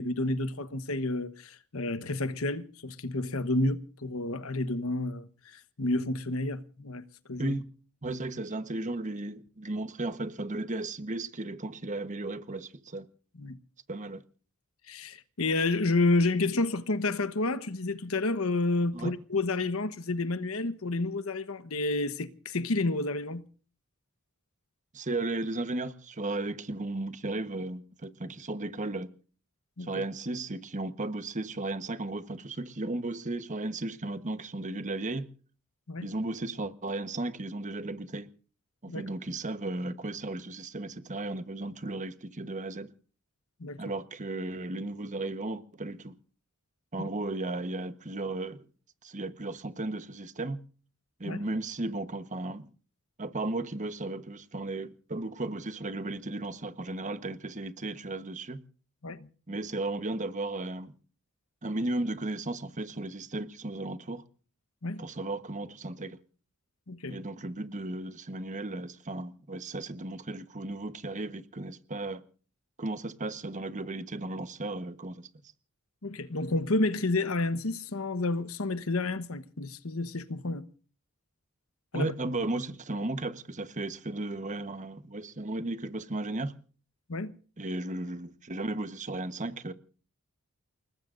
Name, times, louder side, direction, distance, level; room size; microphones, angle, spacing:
voice 1, 0.0-7.5 13.4-13.6 14.9-23.4 29.8-29.9 35.9-36.1 38.9-39.0 43.6-43.9 47.0-47.1 51.2-51.4 59.0-59.3 64.8-65.0 66.9-67.2 76.0-80.7 81.9-82.1 87.1-87.4, left 2 dB, 75° left, 1.2 m, -30 dB
voice 2, 8.0-13.1 13.9-14.2 18.9-19.1 24.9-29.1 29.8-35.3 36.0-38.3 38.8-42.9 43.8-46.1 46.9-48.6 49.0-50.6 51.2-52.7 53.2-58.6 59.5-60.9 61.6-64.2 65.0-66.2 67.1-72.2 72.8-75.3 81.9-86.6 87.6-89.7, right 2 dB, 35° right, 1.2 m, -35 dB
29.0 x 19.0 x 2.6 m
head